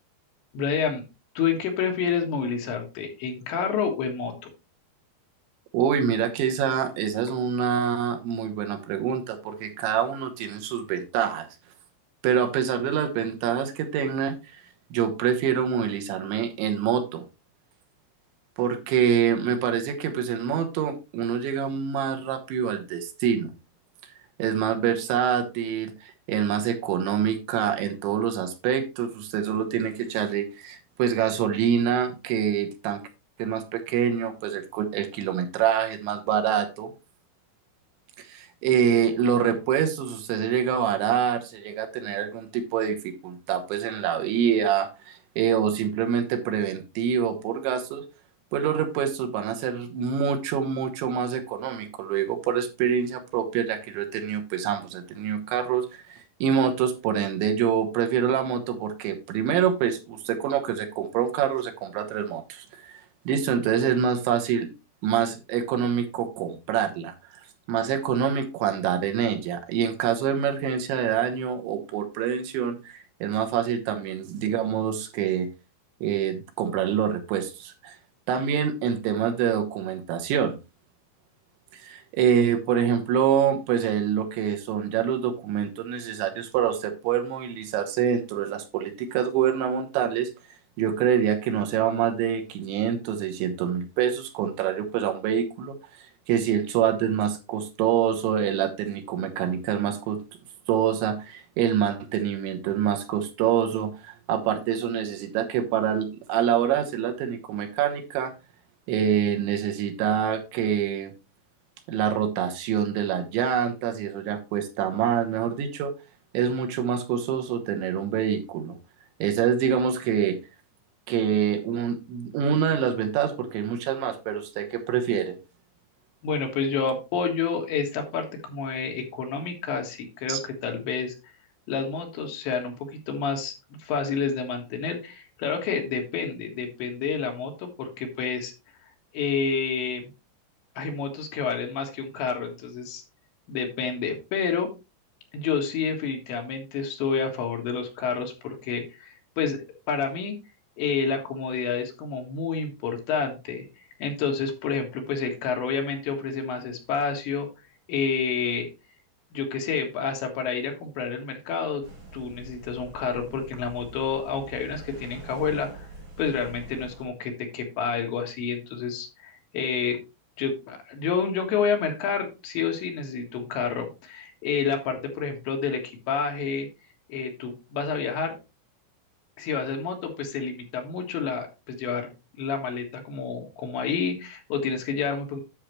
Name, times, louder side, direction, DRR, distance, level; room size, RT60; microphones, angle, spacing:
voice 1, 0.5-1.0 1.4-4.5 126.2-131.2 131.7-133.6 133.8-138.5 139.1-140.1 140.8-143.0 143.5-144.7 145.3-149.6 149.9-150.4 150.8-153.7 154.0-157.5 157.9-158.7 159.3-161.8 162.1-165.9 166.2-170.0 170.4-176.7 177.1-178.4 179.4-182.1 182.4-185.4, left 6 dB, 75° left, 3 dB, 3.8 m, -29 dB
voice 2, 5.7-11.5 12.2-14.6 14.9-17.2 18.6-23.5 24.4-33.0 33.4-36.9 38.2-48.0 48.5-62.9 63.3-64.7 65.0-67.1 67.7-75.5 76.0-78.0 78.3-80.6 81.8-90.3 90.8-95.8 96.3-100.2 100.7-108.3 108.9-111.1 111.9-115.9 116.3-118.8 119.2-120.4 121.1-125.4 130.3-130.4, right 8 dB, 80° right, 5 dB, 3.4 m, -26 dB
sound 1, 161.8-167.1, right 2 dB, 50° right, 6.0 m, -44 dB
10.0 x 7.3 x 3.0 m, 0.27 s
omnidirectional pair, 5.3 m